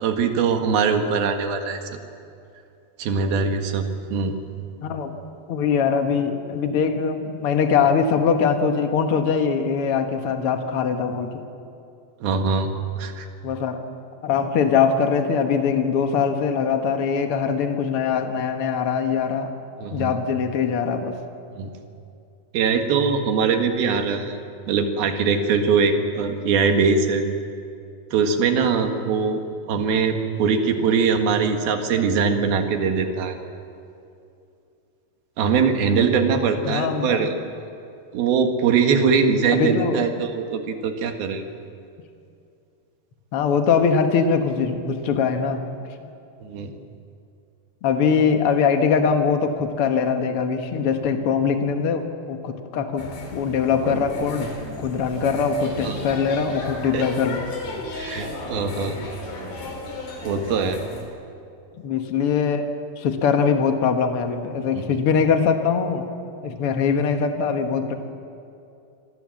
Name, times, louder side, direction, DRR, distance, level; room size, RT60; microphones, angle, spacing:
voice 1, 0.0-1.8 3.0-4.3 12.2-12.7 13.0-13.3 19.8-20.2 21.6-21.7 22.5-24.4 24.7-27.2 28.1-29.4 29.7-33.4 35.4-37.3 38.1-41.4 46.4-46.7 55.8-56.0 56.9-57.0 57.9-58.9 60.2-60.8, right 5 dB, 65° right, 5 dB, 3.3 m, -22 dB
voice 2, 4.8-5.1 5.5-11.4 13.4-13.8 14.2-19.5 19.9-21.2 36.6-37.2 39.5-40.0 43.3-45.6 47.8-53.0 53.3-54.5 54.8-57.4 61.8-62.6 63.0-66.1 66.4-67.9, left 6 dB, 85° left, 5 dB, 1.2 m, -22 dB
sound 1, 53.0-61.0, left 2 dB, 65° left, 5.3 m, -35 dB
26.5 x 19.5 x 7.6 m, 2.5 s
omnidirectional pair, 4.9 m